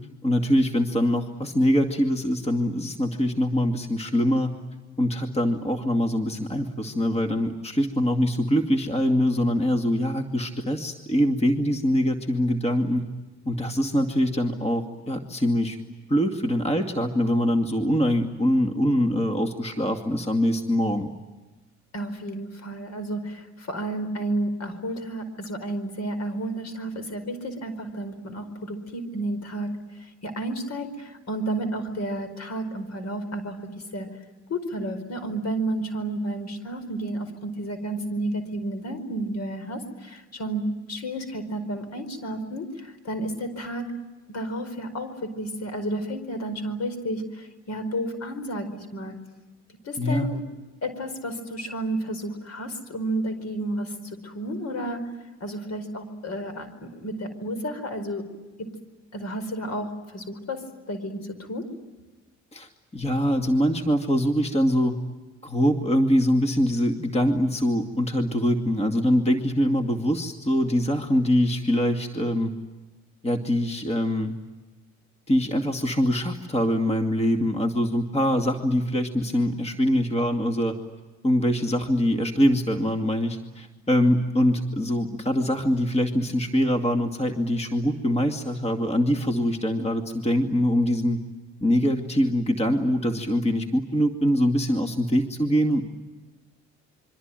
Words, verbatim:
Und natürlich, wenn's dann noch was Negatives ist, dann ist es natürlich noch mal 'n bisschen schlimmer und hat dann auch noch mal so 'n bisschen Einfluss, ne? Weil dann schläft man auch nicht so glücklich ein, ne, sondern eher so, ja, gestresst eben wegen diesen negativen Gedanken. Und das ist natürlich dann auch, ja, ziemlich blöd für den Alltag, ne, wenn man dann so unei un un äh, ausgeschlafen ist am nächsten Morgen. Auf jeden Fall. Also, vor allem ein erholter also, ein sehr erholender Schlaf ist sehr wichtig, einfach damit man auch produktiv in den Tag, ja, einsteigt und damit auch der Tag im Verlauf einfach wirklich sehr gut verläuft, ne? Und wenn man schon beim Schlafengehen aufgrund dieser ganzen negativen Gedanken, die du ja hast, schon Schwierigkeiten hat beim Einschlafen, dann ist der Tag darauf ja auch wirklich sehr also, der fängt ja dann schon richtig, ja, doof an, sage ich mal. Gibt es Ja. denn etwas, was du schon versucht hast, um dagegen was zu tun? Oder also, vielleicht auch, äh, a mit der Ursache? Also, gibt's also, hast du da auch versucht, was dagegen zu tun? Ja, also manchmal versuche ich dann so grob irgendwie so 'n bisschen diese Gedanken zu unterdrücken. Also, dann denke ich mir immer bewusst so die Sachen, die ich vielleicht, ähm ja, die ich, ähm die ich einfach so schon geschafft habe in meinem Leben. Also, so 'n paar Sachen, die vielleicht 'n bisschen erschwinglich waren, also irgendwelche Sachen, die erstrebenswert waren, meine ich. Ähm, und so grade Sachen, die vielleicht 'n bisschen schwerer waren und Zeiten, die ich schon gut gemeistert habe, an die versuche ich dann grade zu denken, um diesem negativen Gedankengut, dass ich irgendwie nicht gut genug bin, so 'n bisschen aus dem Weg zu gehen.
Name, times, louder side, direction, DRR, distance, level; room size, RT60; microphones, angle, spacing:
voice 1, 0.2-4.6 5.0-13.1 13.5-15.8 16.1-21.1 50.0-50.3 62.5-65.0 65.4-72.5 73.2-74.3 75.3-80.8 81.2-91.2 91.6-95.8, equal, 20° left, 5 dB, 2.4 m, -23 dB
voice 2, 21.9-29.7 30.0-34.1 34.5-43.9 44.3-49.2 49.8-50.4 50.8-55.0 55.4-58.2 58.6-58.7 59.1-61.7, right 1 dB, 60° left, 11 dB, 4.9 m, -31 dB
26.5 x 24.0 x 9.2 m, 1.2 s
supercardioid pair, 65°, 30 cm